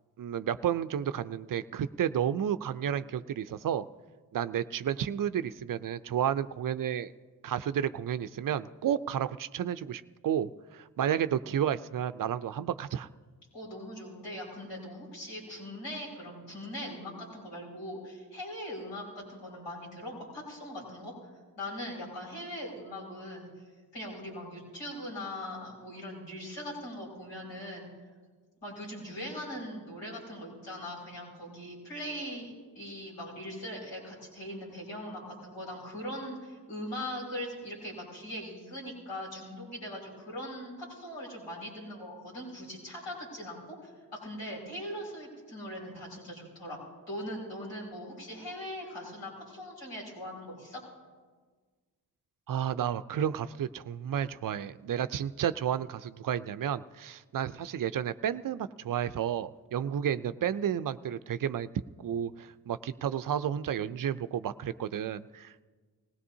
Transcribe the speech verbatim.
음, 몇 번 정도 갔는데 그때 너무 강렬한 기억들이 있어서 난 내 주변 친구들이 있으면은 좋아하는 공연에 가수들의 공연이 있으면 꼭 가라고 추천해주고 싶고 만약에 너 기회가 있으면 나랑도 한번 가자. 어, 너무 좋은데? 야, 근데 너 혹시 국내, 그럼 국내 음악 같은 거 말고 해외 음악 같은 거는 많이 들어? 막 팝송 같은 거? 나는 약간 해외 음악은 그냥 우리 막 유튜브나 뭐 이런 릴스 같은 거 보면은 막 요즘 유행하는 노래 같은 거 있잖아. 그냥 거기 플레이 막 릴스에 같이 돼 있는 배경음악 같은 거. 난 그런 음악을 이렇게 막 귀에 익으니까 중독이 돼가지고 그런 팝송을 좀 많이 듣는 것 같거든. 굳이 찾아 듣진 않고. 아, 근데 테일러 스위프트 노래는 다 진짜 좋더라. 너는, 너는 뭐 혹시 해외 가수나 팝송 중에 좋아하는 거 있어? 아, 나 그런 가수들 정말 좋아해. 내가 진짜 좋아하는 가수 누가 있냐면, 난 사실 예전에 밴드 음악 좋아해서 영국에 있는 밴드 음악들을 되게 많이 듣고, 막 기타도 사서 혼자 연주해보고 막 그랬거든.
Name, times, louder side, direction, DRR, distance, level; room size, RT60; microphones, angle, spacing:
voice 1, 0.2-3.9 4.3-7.1 7.4-13.1 52.5-61.7 62.0-65.6, right 9 dB, 55° right, 14 dB, 0.5 m, -31 dB
voice 2, 13.5-21.1 21.6-23.5 23.9-27.9 28.6-46.8 47.1-50.8, equal, 85° left, -4 dB, 5.5 m, -41 dB
19.0 x 17.5 x 2.8 m, 1.5 s
supercardioid pair, 45°, 41 cm